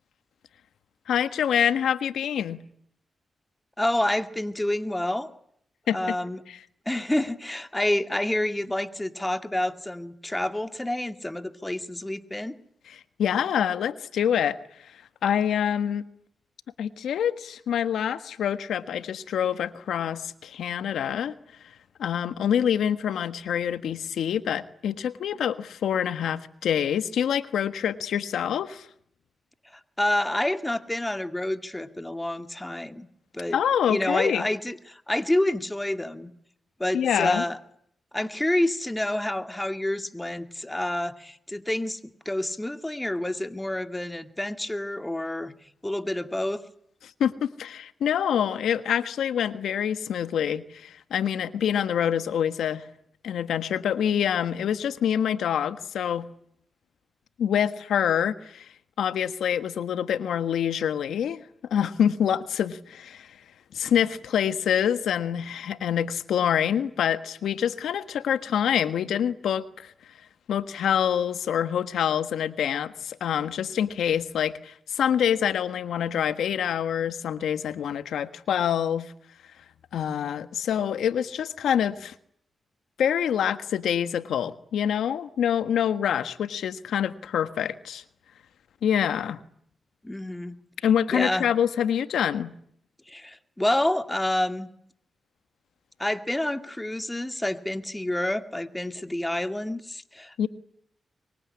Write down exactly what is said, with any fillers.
Hi, Joanne. How have you been? Oh, I've been doing well. Um, I I hear you'd like to talk about some travel today and some of the places we've been. Yeah, let's do it. I um I did my last road trip. I just drove across Canada, um, only leaving from Ontario to B C, but it took me about four and a half days. Do you like road trips yourself? Uh, I have not been on a road trip in a long time, but Oh, you know, I I okay. do I do enjoy them. But Yeah. uh, I'm curious to know how how yours went. Uh, did things go smoothly, or was it more of an adventure, or a little bit of both? No, it actually went very smoothly. I mean, it- being on the road is always a an adventure, but we um it was just me and my dog, so with her, obviously, it was a little bit more leisurely. Um, lots of sniff places and and exploring, but we just kind of took our time. We didn't book motels or hotels in advance, um, just in case. Like some days I'd only want to drive eight hours, some days I'd want to drive twelve. Uh, so it was just kind of very lackadaisical, you know? No, no rush, which is kind of perfect. Yeah. Hmm. And what kind of Yeah. travels have you done? Well, um, I've been on cruises. I've been to Europe. I've been to the islands.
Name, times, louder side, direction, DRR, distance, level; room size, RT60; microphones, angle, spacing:
voice 1, 1.1-2.6 5.9-6.0 6.5-6.6 12.9-14.6 15.2-16.0 16.8-21.3 22.0-28.9 33.5-34.4 36.9-37.4 47.2-52.8 53.2-56.3 57.4-58.7 59.0-61.4 61.7-63.3 63.7-69.9 70.5-79.1 79.9-82.1 83.0-88.0 88.8-89.4 90.8-92.5 100.4-100.5, left 9 dB, 90° left, 12 dB, 1.5 m, -26 dB
voice 2, 3.8-5.3 5.9-6.4 6.9-12.6 29.7-33.1 33.3-33.6 33.8-36.3 36.8-37.6 38.1-45.5 45.8-46.6 90.0-90.6 91.1-91.5 93.1-94.7 96.0-100.5, left 1 dB, 15° left, 9 dB, 2.2 m, -28 dB
24.5 x 23.5 x 9.8 m, 0.69 s
cardioid pair, 60°, 0 cm